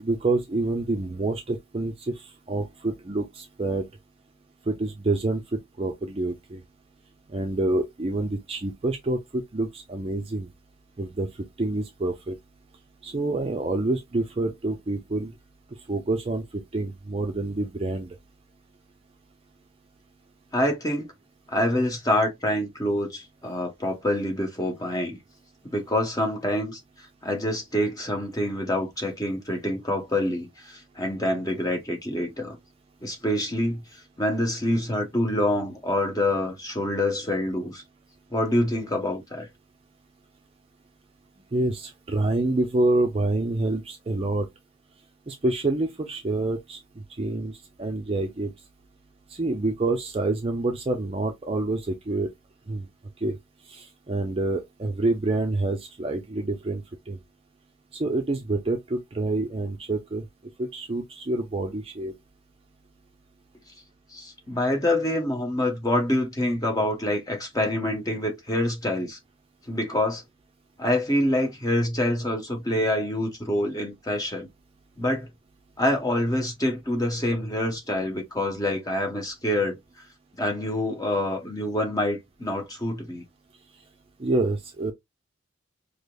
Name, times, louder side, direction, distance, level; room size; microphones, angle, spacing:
voice 1, 0.0-2.2 2.5-3.8 4.7-6.6 7.3-10.5 11.0-11.3 11.6-12.4 13.0-15.3 15.9-16.4 16.7-18.1 41.5-44.5 45.3-46.8 47.2-48.5 49.3-52.3 52.7-52.8 53.2-53.4 53.7-57.2 57.9-60.2 60.6-62.1 84.2-84.9, right 2 dB, 25° right, 0.4 m, -27 dB
voice 2, 20.5-21.1 21.5-25.2 25.7-26.8 27.2-32.6 33.0-33.8 34.2-37.8 38.3-39.5 64.1-69.2 69.7-70.2 70.8-74.5 75.0-75.3 75.8-79.8 80.4-83.2, left 1 dB, 15° left, 1.0 m, -26 dB
5.0 x 2.0 x 2.2 m
head